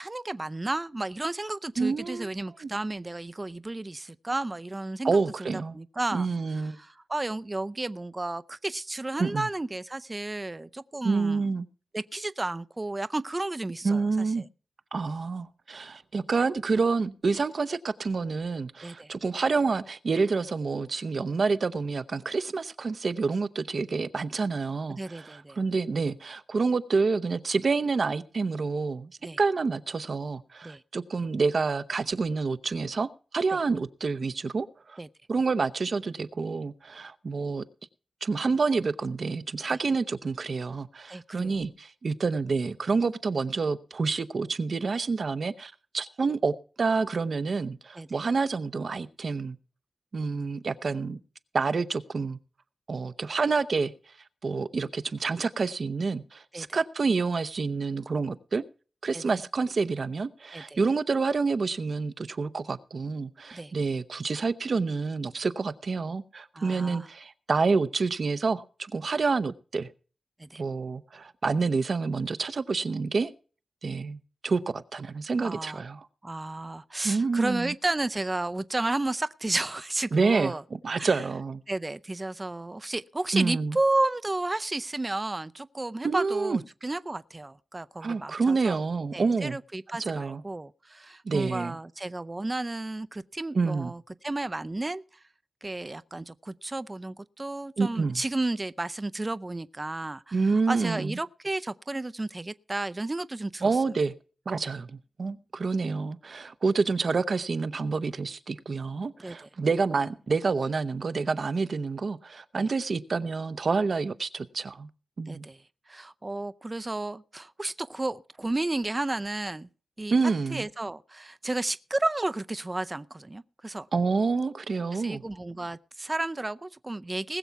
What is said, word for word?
'하는 게 맞나?' 막 이런 생각도 들기도 해서 왜냐면 음. '그다음에 내가 이거 입을 일이 있을까?' 막 이런 어 생각도 들다 그래요? 보니까 음. 아 여 여기에 뭔가 크게 지출을 음음. 한다는 게 사실 쪼끔 음. 내키지도 않고 약간 그런 게 좀 있어요 음. 사실. 아. 약간 그런 의상 컨셉 같은 거는 네네. 쪼끔 활용한 예를 들어서 뭐 지금 연말이다 보면 약간 크리스마스 컨셉 요런 것도 되게 많잖아요. 네네네네. 그런데 네 고런 것들 그냥 집에 있는 아이템으로 네. 색깔만 맞춰서 네. 쪼끔 내가 가지고 있는 옷 중에서 네. 화려한 옷들 위주로 네네. 고런 걸 맞추셔도 되고 뭐 좀 한 번 입을 건데 좀 네. 사기는 쪼끔 그래요. 네 그래요. 그러니 일단은 네 그런 것부터 먼저 보시고 준비를 하신 다음에 정 없다 그러면은 뭐 네네. 하나 정도 아이템 음 약간 나를 쪼끔 어 이렇게 환하게 뭐 이렇게 좀 장착할 수 있는 네네. 스카프 이용할 수 있는 고런 것들 네네. 크리스마스 컨셉이라면 네네. 요런 것들을 활용해 보시면 또 좋을 것 같고 네. 네 굳이 살 필요는 없을 것 같아요. 보면은 아. 나의 옷줄 중에서 쪼끔 화려한 옷들 네네. 뭐 맞는 의상을 먼저 찾아보시는 게 네 좋을 것 같다라는 생각이 아. 들어요. 아. 그러면 음. 일단은 제가 옷장을 한번 싹 뒤져 네. 가지고 어 맞아요. 네네 뒤져서 혹시 혹시 음. 리폼도 할 수 있으면 쪼끔 해 봐도 음. 좋긴 할 것 같아요. 그러니까 거기에 어 그러네요. 맞춰서 네 어 새로 구입하지 맞아요. 말고 네. 뭔가 제가 원하는 그 팀 음. 어 그 테마에 맞는 게 약간 좀 고쳐 보는 것도 좀 음음. 지금 이제 말씀 들어 보니까 '아 제가 음. 이렇게 접근해도 좀 되겠다.' 이런 생각도 좀 어 들었어요. 네. 맞아요. 어 그러네요. 고것도 좀 절약할 수 있는 방법이 될 수도 있고요. 네네. 내가 만 내가 원하는 거 내가 마음에 드는 거 네. 만들 수 있다면 더할 나위 없이 좋죠. 음. 네네. 어 그래서 혹시 또 고 고민인 게 하나는 이 음. 파티에서 제가 시끄러운 걸 그렇게 좋아하지 않거든요. 그래서 어 그래서 그래요? 이거 뭔가 사람들하고 쪼끔 얘기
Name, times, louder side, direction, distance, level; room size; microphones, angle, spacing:
voice 1, 0.0-6.3 6.8-11.5 11.9-14.3 18.8-19.1 24.9-25.6 29.2-29.4 30.6-30.8 33.5-33.6 35.0-35.1 41.1-41.6 48.0-48.1 56.5-56.8 59.1-59.2 60.5-60.8 63.5-63.7 66.5-67.1 70.4-70.6 75.4-75.8 76.2-80.6 80.9-81.2 81.7-88.8 89.1-95.0 95.6-100.4 100.7-103.7 109.2-109.4 112.6-112.7 115.3-115.6 115.9-119.7 120.0-120.1 120.5-123.9 124.9-127.4, right 2 dB, 30° right, 0.5 m, -32 dB
voice 2, 1.8-2.3 2.6-2.7 5.0-5.8 6.1-6.8 9.2-9.5 11.0-11.7 13.8-14.4 14.9-29.1 29.4-33.1 33.3-35.0 35.3-37.6 38.2-49.6 50.1-51.2 51.5-52.4 52.9-53.9 54.4-58.6 59.0-69.9 70.6-73.3 73.8-76.1 77.0-77.7 80.1-80.5 80.8-81.6 83.3-83.8 86.0-86.6 88.0-89.6 90.0-90.4 91.2-91.8 93.5-93.9 97.8-98.2 100.3-101.2 103.6-104.1 104.5-114.9 115.2-115.5 120.1-120.6 123.9-125.2, right 4 dB, 65° right, 0.8 m, -28 dB
20.0 x 7.0 x 4.6 m
cardioid pair, 60°, 0 cm